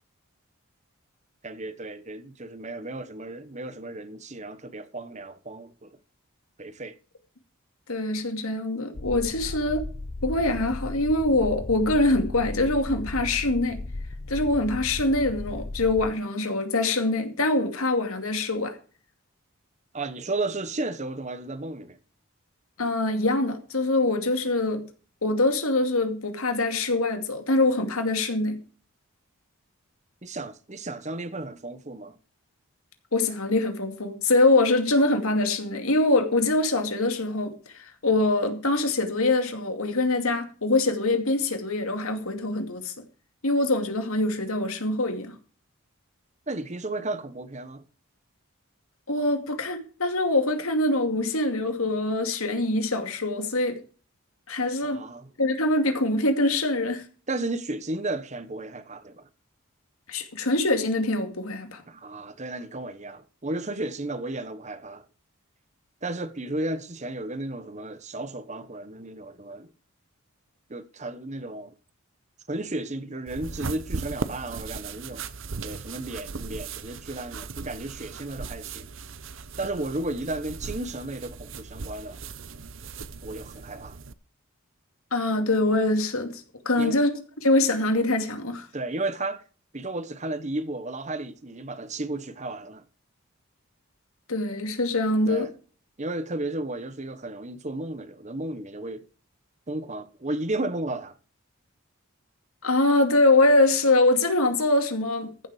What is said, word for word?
感觉对人就是没有没有什么人没有什么人气，然后特别荒凉、荒芜、颓废。对，是这样的。我其实不过也还好，因为我我个人很怪，就是我很怕室内，就是我很怕室内的那种，只有晚上的时候在室内，但是我怕晚上在室外。啊，你说的是现实生活中还是在梦里面？嗯、一样的，就是我就是我都是就是不怕在室外走，但是我很怕在室内。你想你想象力会很丰富吗？我想象力很丰富，所以我是真的很怕在室内。因为我我记得我小学的时候，我当时写作业的时候，我一个人在家，我会写作业边写作业，然后还要回头很多次，因为我总觉得好像有谁在我身后一样。那你平时会看恐怖片吗？我不看，但是我会看那种无限流和悬疑小说，所以还是啊，我觉得他们比恐怖片更瘆人。但是你血腥的片不会害怕，对吧？血纯血腥的片我不会害怕。啊，对，那你跟我一样，我是纯血腥的，我一点都不害怕。但是比如说像之前有个那种什么小丑还魂的那种什么，就他那种纯血腥，比如人直接锯成两半啊，我感觉那种，对，什么脸脸直接锯烂的，就感觉血腥的都还行。但是我如果一旦跟精神类的恐怖相关的，我就很害怕。啊，对，我也是，可能就因因为想象力太强了。对，因为他，比如说我只看了第一部，我脑海里已经把它七部曲拍完了。对，是这样的。对，因为特别是我又是一个很容易做梦的人，我在梦里面就会疯狂，我一定会梦到他。啊，对，我也是，我基本上做了什么，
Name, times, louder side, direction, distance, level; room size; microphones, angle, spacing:
voice 1, 1.4-6.0 6.6-6.9 19.9-22.0 30.2-32.2 46.5-47.8 54.8-55.3 57.3-59.3 61.9-65.0 66.0-69.7 70.7-71.7 72.5-75.4 75.6-78.9 79.6-82.2 83.2-84.0 86.8-87.0 88.7-89.4 89.7-92.8 95.3-95.5 96.0-99.1 99.7-101.1, right 2 dB, 30° right, 1.0 m, -33 dB
voice 2, 7.9-9.9 10.2-13.8 14.3-18.8 22.8-24.9 25.2-28.6 33.1-43.0 43.4-45.4 49.1-53.8 54.5-55.0 55.4-57.1 60.1-61.8 85.1-88.7 94.3-95.5 102.6-105.5, left 2 dB, 75° left, 2.4 m, -24 dB
sound 1, 8.9-16.1, left 2 dB, 35° left, 0.7 m, -36 dB
sound 2, 73.3-84.1, right 4 dB, 60° right, 0.8 m, -38 dB
14.5 x 7.2 x 4.9 m
head